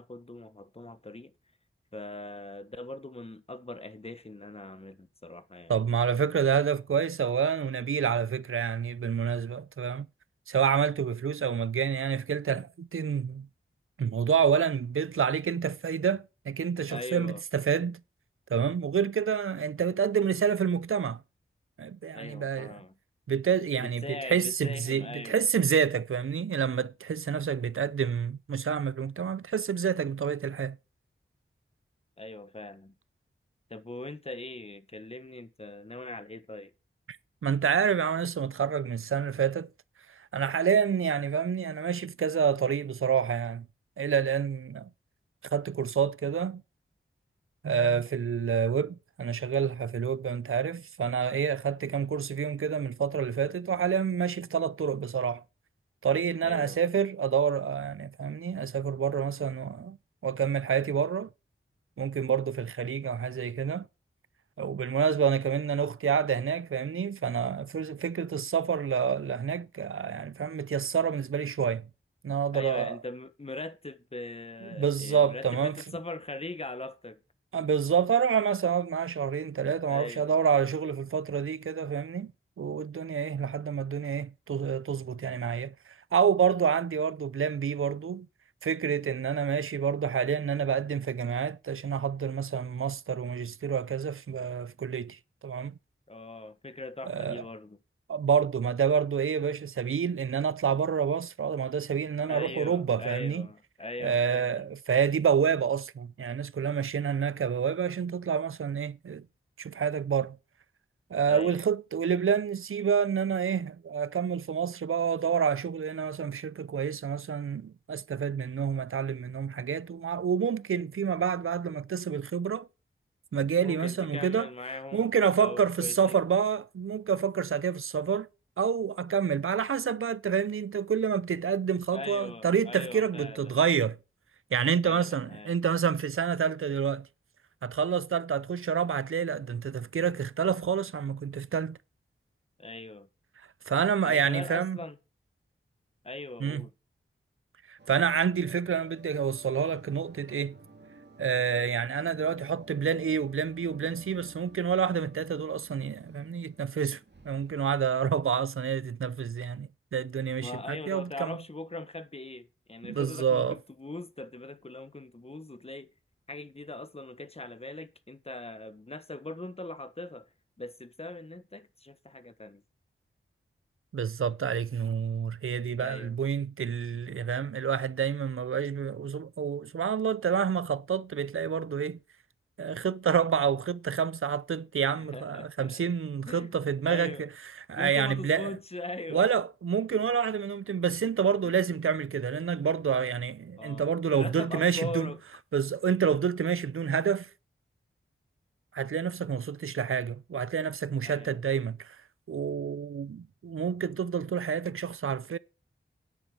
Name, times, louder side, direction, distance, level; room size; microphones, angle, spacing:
voice 1, 0.0-1.3 1.9-5.8 16.9-17.4 22.1-22.9 23.8-25.4 32.2-32.9 33.7-36.7 56.4-56.8 72.5-77.2 79.9-80.3 96.1-97.8 102.3-104.7 111.3-111.6 123.6-125.0 125.4-126.2 131.9-133.6 134.8-135.6 142.6-143.1 144.0-145.0 146.0-146.7 160.4-165.9 166.3-170.3 170.6-172.6 175.8-176.2 184.9-185.8 186.3-186.5 186.9-187.3 187.7-189.2 189.9-190.1 191.4-191.6 193.6-195.2 201.0-201.4, left 2 dB, 30° left, 1.3 m, -41 dB
voice 2, 5.7-10.1 10.5-13.5 14.0-18.0 18.5-21.2 21.8-22.7 23.3-30.8 37.1-37.2 37.4-39.7 40.2-43.7 44.0-44.9 45.5-46.6 47.6-55.4 56.0-60.0 60.2-61.3 62.0-63.9 64.6-71.9 72.2-73.0 74.8-75.8 77.5-82.3 82.6-85.7 86.1-88.3 88.6-95.7 97.0-97.4 98.1-103.5 104.0-109.3 109.6-110.4 111.1-122.7 123.3-124.5 124.9-128.3 128.6-134.0 134.5-137.1 137.6-141.8 143.7-144.8 146.4-146.6 147.7-150.6 151.2-157.0 157.2-161.4 162.8-163.6 173.9-182.0 182.6-187.3 187.7-188.6 189.1-195.1 195.5-197.3 198.7-202.0 202.3-205.4, right 7 dB, 80° right, 0.6 m, -28 dB
sound 1, 147.8-157.6, right 3 dB, 55° right, 2.0 m, -54 dB
10.0 x 8.7 x 6.0 m
wide cardioid pair, 55°, 21 cm